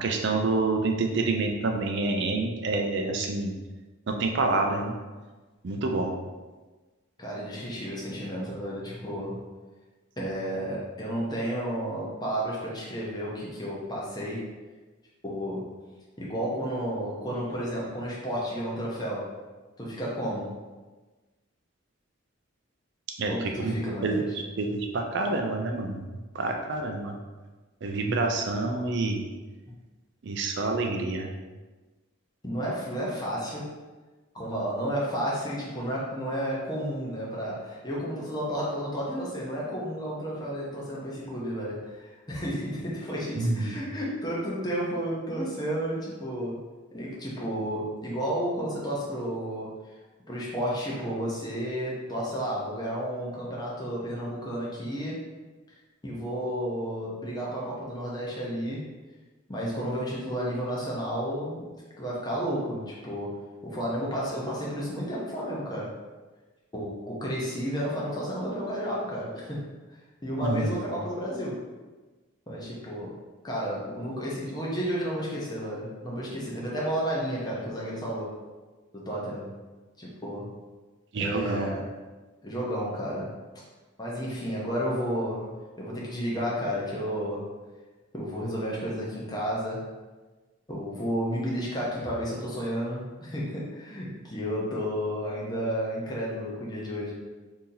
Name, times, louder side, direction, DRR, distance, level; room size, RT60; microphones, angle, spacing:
voice 1, 0.0-3.5 4.1-4.9 5.6-6.1 23.2-23.3 23.6-23.7 24.0-24.2 24.6-26.0 26.3-27.2 27.8-29.2 30.2-31.3 43.4-43.7 70.4-70.7 81.1-81.7, right 3 dB, 55° right, 2 dB, 0.4 m, -27 dB
voice 2, 7.2-9.4 10.2-14.5 15.2-15.7 16.2-19.2 19.8-20.5 23.3-24.3 29.7-29.8 32.4-33.7 34.3-46.6 46.9-49.7 50.3-55.2 56.0-58.8 59.5-61.7 62.0-63.3 63.6-65.9 66.7-69.6 70.2-71.6 72.5-73.2 73.4-78.3 78.9-79.5 80.0-80.5 81.1-81.8 82.4-83.3 84.0-87.5 88.1-89.9 90.7-97.1, equal, 20° left, -5 dB, 0.7 m, -32 dB
2.8 x 2.8 x 3.8 m, 1.3 s
head